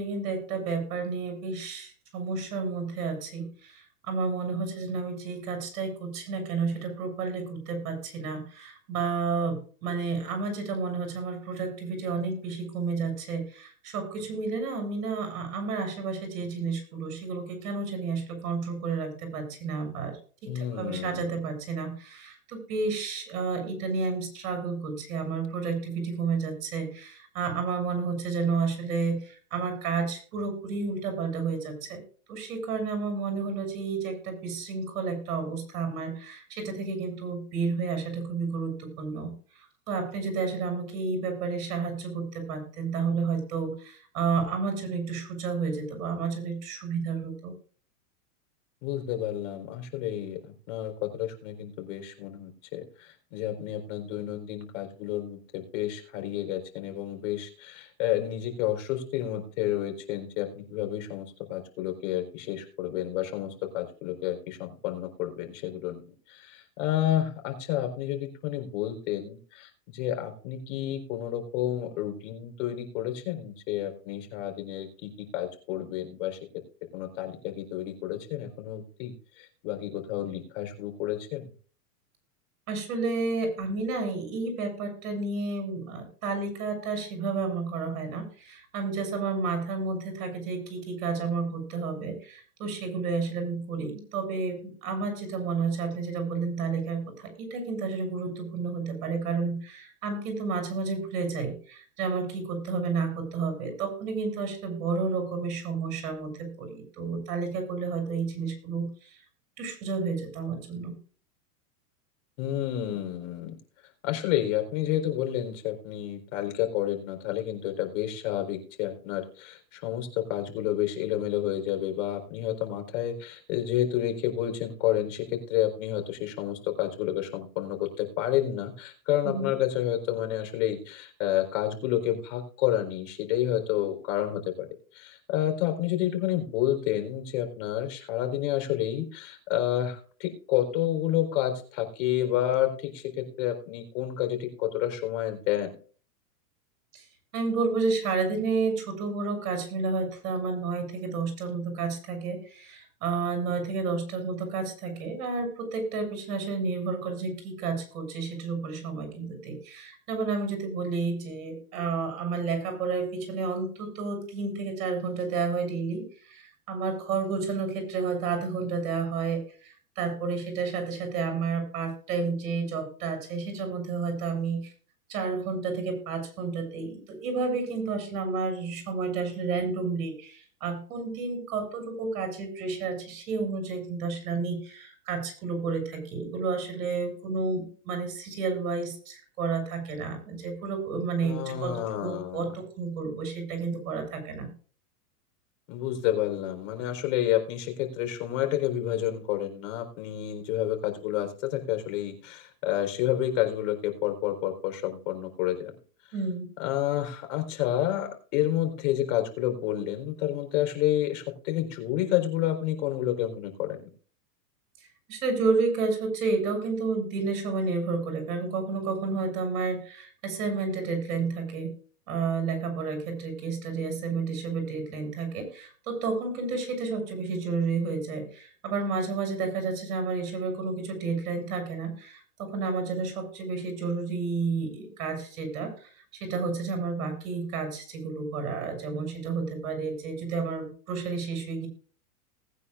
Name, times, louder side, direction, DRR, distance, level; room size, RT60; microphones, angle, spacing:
voice 1, 0.0-32.0 32.3-39.3 39.9-47.5 82.7-109.2 109.6-111.0 129.2-129.5 146.9-147.1 147.3-174.7 175.1-194.5 206.1-206.5 214.8-221.7 222.1-241.7, right 4 dB, 60° right, 6 dB, 7.0 m, -31 dB
voice 2, 20.5-21.3 48.8-50.4 50.7-66.0 66.3-76.4 76.9-81.5 112.4-113.6 114.0-134.7 134.9-145.7 191.2-192.4 195.7-205.7 206.6-213.9, left 12 dB, 50° left, 5 dB, 4.4 m, -30 dB
19.5 x 9.5 x 2.5 m, 0.40 s
supercardioid pair, 145°, 47 cm